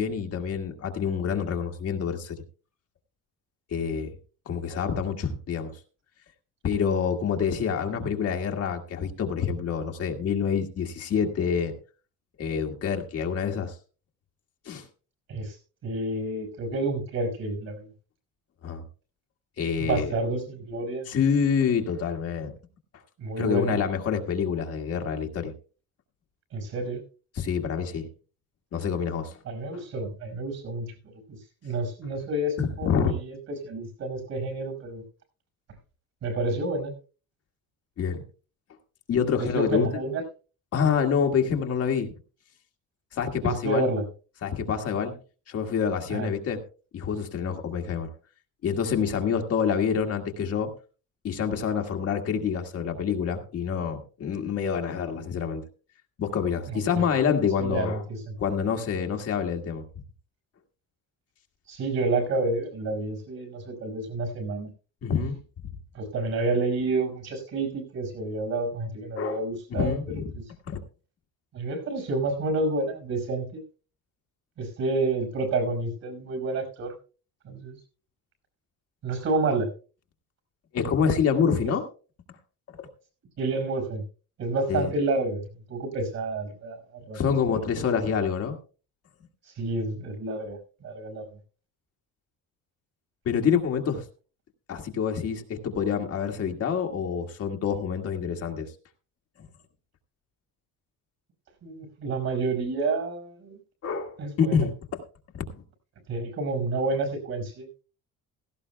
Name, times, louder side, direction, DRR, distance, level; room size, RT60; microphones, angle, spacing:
voice 1, 0.0-2.4 3.7-4.2 4.4-5.8 6.6-11.7 12.4-13.7 14.6-14.8 18.6-18.8 19.6-20.1 21.1-22.5 23.4-25.5 27.3-28.1 28.7-29.4 29.7-29.8 32.6-33.1 38.0-38.2 39.1-39.9 40.7-42.1 43.1-43.9 44.4-45.1 45.5-46.6 46.9-48.1 48.6-50.7 51.2-55.6 56.2-58.0 58.4-59.8 65.0-65.4 69.2-69.4 69.7-70.2 70.7-70.8 80.7-81.8 82.7-82.8 84.7-84.9 87.1-88.6 93.2-94.0 94.7-98.7 103.8-104.7 105.4-105.6, left 7 dB, 45° left, 3 dB, 1.6 m, -27 dB
voice 2, 15.8-17.9 19.8-21.1 23.2-23.8 26.5-27.0 29.5-30.9 31.3-35.0 36.2-36.9 39.4-40.2 43.4-44.1 46.1-46.3 56.7-57.0 57.6-58.5 61.7-64.7 65.9-70.4 71.5-73.6 74.6-76.9 77.4-77.8 79.0-79.7 81.6-81.7 83.4-84.0 84.4-87.2 89.4-91.3 101.6-103.6 104.2-104.7 106.1-107.7, right 2 dB, 50° right, 5 dB, 5.1 m, -29 dB
17.0 x 15.0 x 2.2 m, 0.36 s
cardioid pair, 155°, 33 cm